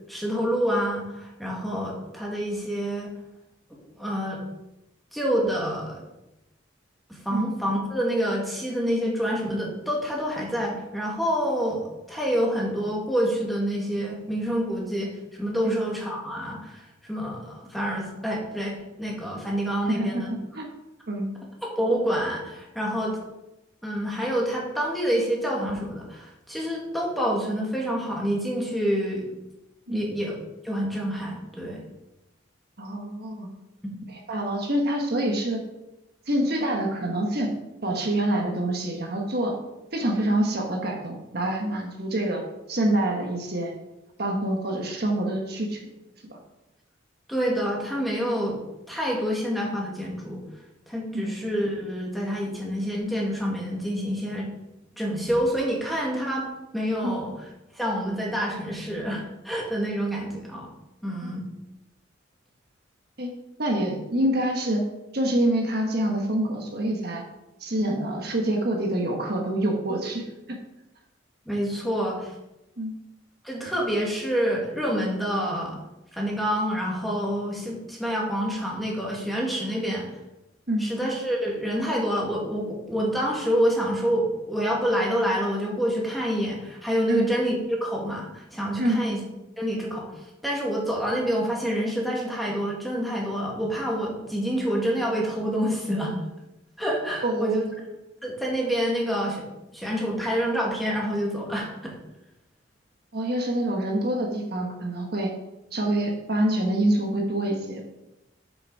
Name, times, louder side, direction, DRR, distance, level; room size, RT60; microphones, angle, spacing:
voice 1, 0.1-3.1 4.0-4.4 5.1-6.0 7.1-20.3 21.6-23.2 23.8-29.3 29.9-30.4 30.6-31.8 47.3-48.6 48.9-50.4 50.9-54.5 55.0-56.5 56.7-57.3 57.7-60.7 61.0-61.5 71.5-72.3 73.4-75.8 76.1-80.1 80.8-89.2 89.6-90.1 90.4-96.2 96.8-97.7 98.2-99.5 99.7-102.0, equal, ahead, -3 dB, 2.0 m, -27 dB
voice 2, 19.9-20.2 20.5-20.7 21.1-21.3 29.9-30.0 32.8-33.5 34.1-35.6 36.3-37.5 37.8-39.6 39.9-42.4 42.7-43.8 44.2-45.8 46.3-46.4 51.1-51.3 57.0-57.2 61.2-61.3 63.2-63.3 63.6-64.8 65.1-67.2 67.6-70.6 72.8-72.9 80.7-80.8 87.1-87.3 88.8-89.0 97.2-97.8 103.1-105.3 105.7-107.8, right 1 dB, 55° right, 2 dB, 1.3 m, -26 dB
7.9 x 6.9 x 4.8 m, 0.93 s
head